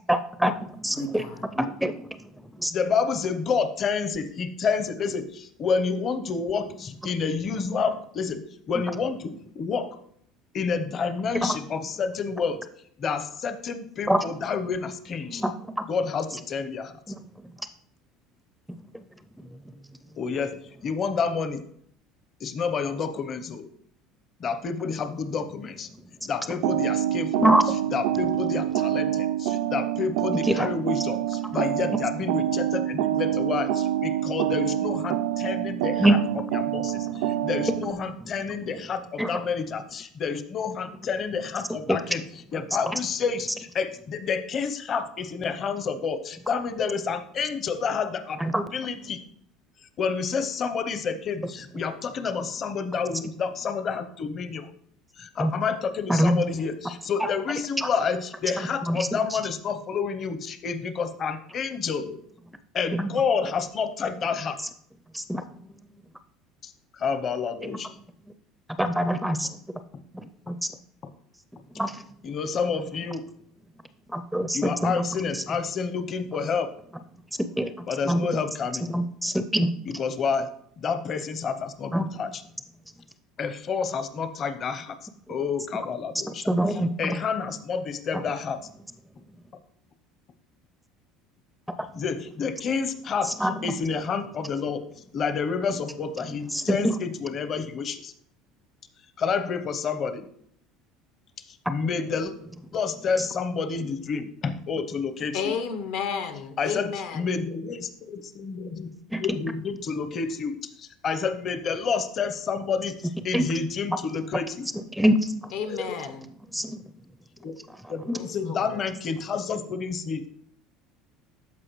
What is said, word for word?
The Bible says God turns it. He turns it. Listen, when you want to walk in a usual, listen, when you want to walk in a dimension of certain world, there are certain people that reign as kings. God has to turn their hearts. Oh yes, you want that money. It's not by your documents. So there are people that have good documents. There are people they are skillful. There are people they are talented. There are people they carry wisdom, but yet they have been rejected and neglected. Why? Because there is no hand turning the heart of their bosses. There is no hand turning the heart of that manager. There is no hand turning the heart of that king. The Bible says uh, the, the king's heart is in the hands of God. That means there is an angel that has the ability. When we say somebody is a king, we are talking about somebody that, that someone that has dominion. Am I talking to somebody here? So the reason why the heart of that man is not following you is because an angel and God has not touched that heart. How about that? You know, some of you, you are asking and asking, looking for help, but there's no help coming. Because why? That person's heart has not been touched. A force has not touched that heart. Oh, Kabbalah. A hand has not disturbed that heart. The, the king's heart is in the hand of the Lord, like the rivers of water. He turns it whenever he wishes. Can I pray for somebody? May the Lord stir somebody in his dream or to locate you. Amen. I said, Amen. May the Lord stir somebody to locate you. I said, may the Lord stir somebody in his dream to locate you. Amen. That night, King Hazard couldn't sleep.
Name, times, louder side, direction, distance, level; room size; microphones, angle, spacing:
voice 1, 0.1-2.7 7.0-7.1 11.3-11.6 14.1-14.2 15.3-15.9 17.1-17.5 18.7-19.0 19.4-19.5 27.4-27.8 30.4-30.7 36.0-36.2 37.1-37.5 37.9-38.7 39.2-39.4 41.9-42.0 42.9-43.0 48.4-48.6 55.4-55.5 56.1-56.4 57.2-57.3 57.8-57.9 58.6-59.4 62.9-63.1 65.1-65.8 67.6-67.8 68.8-69.8 70.1-70.7 71.8-72.1 74.1-75.1 75.3-75.4 77.4-78.4 78.8-79.7 81.9-82.1 86.3-87.2 88.1-88.2 91.7-92.0 93.2-93.7 96.5-97.0 101.7-101.8 103.2-103.3 109.1-109.4 113.3-113.4 114.7-115.5 116.5-116.8 117.8-118.2, right 1 dB, ahead, 0.4 m, -26 dB
voice 2, 1.0-1.3 105.3-107.3 115.5-116.3 118.2-118.8, left 6 dB, 75° left, 0.9 m, -32 dB
voice 3, 2.7-9.9 10.5-12.7 13.0-15.4 15.9-17.0 20.2-20.6 20.8-21.6 22.4-23.7 24.4-25.9 26.2-27.5 27.9-36.1 36.7-42.2 42.5-48.4 48.7-49.2 50.0-54.7 55.2-62.2 62.7-64.6 66.6-66.7 67.0-67.9 72.2-73.3 74.5-76.7 77.9-78.9 79.9-80.5 80.8-82.3 83.4-84.9 85.3-86.5 87.0-88.6 92.0-93.4 93.6-94.9 95.1-98.1 99.2-100.3 101.5-102.3 102.7-105.4 106.6-108.9 109.2-112.9 113.2-114.7 115.7-116.1 117.4-117.6 117.9-120.2, left 5 dB, 35° left, 0.7 m, -29 dB
sound 1, 26.6-37.9, right 11 dB, 85° right, 0.4 m, -26 dB
13.0 x 4.8 x 3.1 m
supercardioid pair, 125°, 0 cm